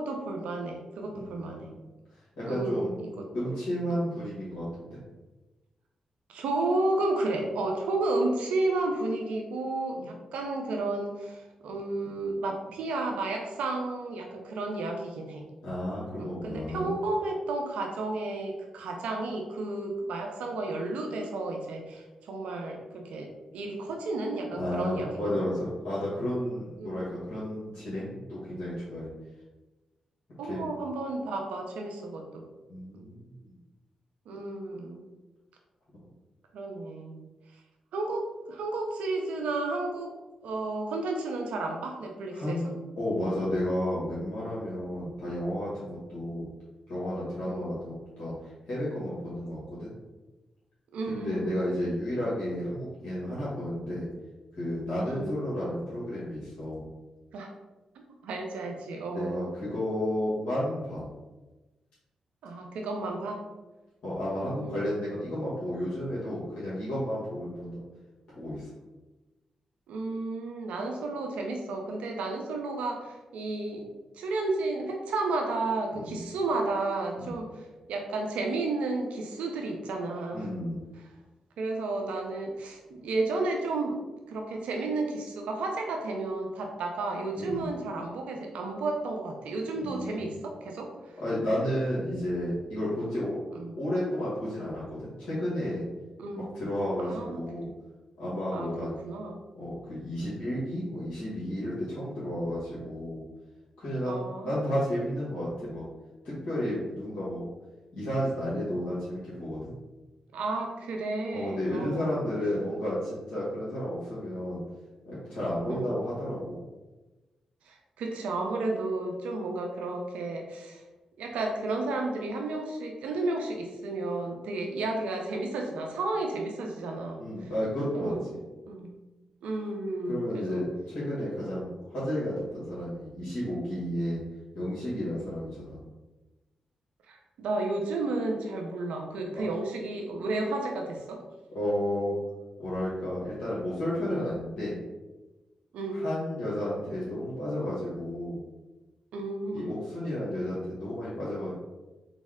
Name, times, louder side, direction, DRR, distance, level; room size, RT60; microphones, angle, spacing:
voice 1, 0.0-1.7 2.4-2.8 3.2-3.6 3.9-4.1 6.3-15.4 16.2-25.5 26.8-27.0 30.4-32.4 32.9-33.1 34.3-35.1 36.5-37.3 37.9-40.1 40.4-42.6 47.5-47.7 50.9-51.7 55.1-55.3 57.3-57.5 58.1-59.6 62.4-63.4 64.6-65.0 69.9-73.9 74.1-80.5 80.9-81.0 81.6-84.0 84.3-91.2 93.5-93.8 96.2-96.5 97.0-97.4 98.5-99.4 104.1-104.6 110.3-112.3 115.7-116.0 117.7-120.8 121.2-127.5 127.9-128.9 129.4-130.6 137.1-141.2 145.7-146.0 149.1-149.7, right 2 dB, 80° right, 2 dB, 0.5 m, -32 dB
voice 2, 1.1-1.7 2.4-3.0 3.3-5.0 10.0-10.1 15.6-16.9 24.6-29.1 30.5-30.6 32.7-33.3 42.3-42.7 43.0-46.5 46.9-48.3 48.7-49.9 51.1-54.1 54.5-56.8 59.1-61.0 64.0-67.8 68.3-68.7 75.9-76.2 77.2-77.3 80.3-80.8 87.3-87.7 89.8-90.5 91.2-93.4 93.8-95.8 96.3-97.7 98.2-99.0 99.6-103.2 103.8-105.8 106.2-107.5 107.9-109.7 111.3-114.6 115.1-116.6 127.2-128.1 130.1-134.2 134.5-135.8 139.3-139.4 141.5-142.1 142.6-144.7 145.9-148.4 149.5-151.5, equal, 75° left, -9 dB, 1.3 m, -32 dB
4.1 x 2.1 x 3.5 m, 1.1 s
supercardioid pair, 40°, 2 cm